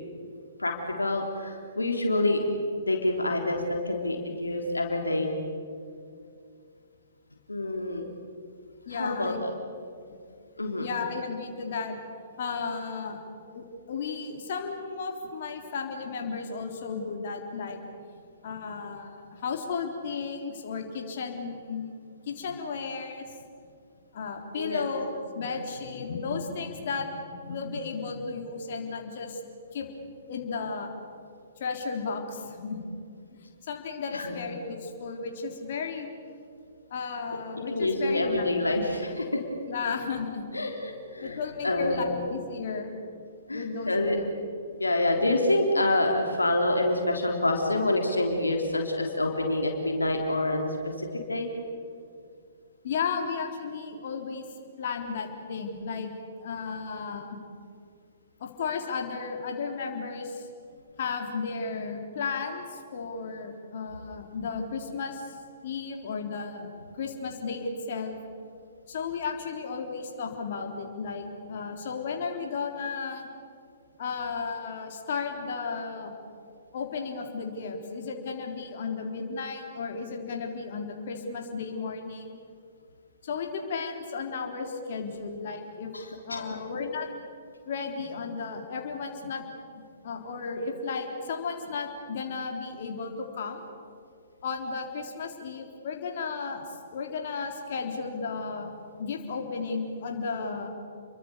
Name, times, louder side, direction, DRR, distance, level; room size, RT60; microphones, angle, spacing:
voice 1, 0.6-2.4 2.8-5.3 7.5-8.1 8.9-9.5 10.6-10.9 24.5-24.9 34.1-34.4 37.7-39.4 40.5-42.2 43.5-44.2 44.8-51.5 85.9-86.5, left 2 dB, 90° left, 2 dB, 3.5 m, -27 dB
voice 2, 8.9-9.4 10.8-12.0 12.4-13.2 13.5-17.8 18.4-22.0 22.3-23.3 24.1-29.4 29.7-30.9 31.6-32.8 33.7-36.1 36.9-38.5 39.7-40.4 41.2-42.9 43.5-44.3 52.8-54.5 54.8-56.1 56.4-57.4 58.4-60.5 61.0-65.4 65.6-66.7 66.9-68.2 68.9-73.3 74.0-76.1 76.7-82.4 83.2-85.9 86.2-87.1 87.7-89.4 90.0-93.6 94.4-100.7, left 5 dB, 55° left, 2 dB, 3.8 m, -34 dB
30.0 x 23.0 x 7.0 m, 2.4 s
figure-of-eight pair, 120°, 0 cm